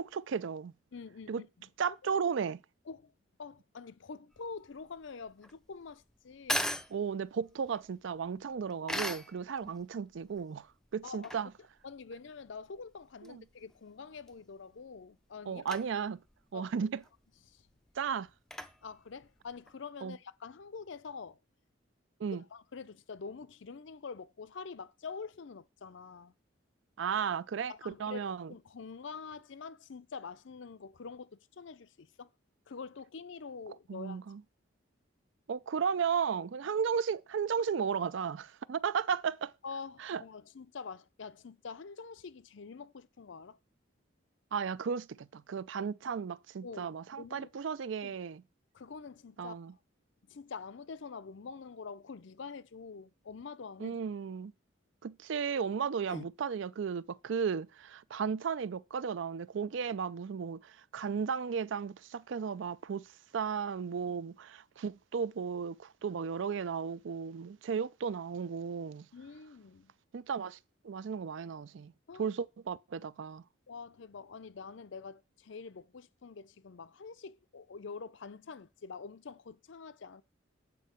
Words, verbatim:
촉촉해져. 음, 음, 그리고 음. 짭조름해. 어, 아, 아니 버터 들어가면 야 무조건 맛있지. 어, 근데 버터가 진짜 왕창 들어가고 그리고 살 왕창 찌고 그 아, 진짜 아, 아니 왜냐면 나 소금빵 봤는데 되게 건강해 보이더라고. 아니야? 어 아니야. 어 아, 아니야. 짜. 아 그래? 아니 그러면은 어. 약간 한국에서 응. 그래도 진짜 너무 기름진 걸 먹고 살이 막 쪄올 수는 없잖아. 아 그래? 그러면 건강하지만 진짜 맛있는 거 그런 것도 추천해 줄 수 있어? 그걸 또 끼니로 넣어야지. 어 그러면 그냥 한정식 한정식 먹으러 가자. 아, 와, 진짜 맛있. 야 진짜 한정식이 제일 먹고 싶은 거 알아? 아, 야, 그럴 수도 있겠다. 그 반찬 막 진짜 어, 막 상다리 부셔지게. 그거는 진짜 어. 진짜 아무 데서나 못 먹는 거라고. 그걸 누가 해줘? 엄마도 안 해줘. 음, 그치. 엄마도 야 못하지. 야, 그, 막 그 반찬이 몇 가지가 나오는데 거기에 막 무슨 뭐 간장게장부터 시작해서 막 보쌈, 뭐 국도 뭐 국도 막 여러 개 나오고 뭐 제육도 나오고 음. 진짜 맛있 맛있는 거 많이 나오지. 돌솥밥에다가. 와 대박. 아니 나는 내가 제일 먹고 싶은 게 지금 막 한식 어, 여러 반찬 있지. 막 엄청 거창하지 않,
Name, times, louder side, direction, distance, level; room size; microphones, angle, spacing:
voice 1, 0.0-0.7 1.3-1.4 1.8-2.6 6.9-10.7 10.9-11.5 13.2-13.4 15.5-16.2 16.5-17.0 18.0-18.3 20.0-20.2 22.2-22.4 27.0-28.5 33.9-34.4 35.5-39.5 40.0-40.2 44.5-48.4 49.4-49.7 53.8-54.5 55.0-63.1 63.3-69.1 70.1-70.6 70.8-71.9 72.2-73.4, right 6 dB, 70° right, 0.4 m, -34 dB
voice 2, 0.9-2.0 2.9-3.1 3.4-6.7 9.6-9.7 11.0-11.3 11.8-15.7 16.5-16.7 17.5-17.7 18.8-21.4 22.5-26.3 27.7-28.2 28.5-32.3 32.7-34.2 39.6-43.6 46.6-47.5 48.0-48.2 48.7-49.8 50.3-54.0 56.1-56.3 64.1-64.2 69.1-69.9 72.1-72.3 73.7-80.2, left 5 dB, 70° left, 0.5 m, -46 dB
sound 1, 4.3-19.7, equal, 5° left, 0.4 m, -42 dB
8.5 x 4.5 x 6.5 m
head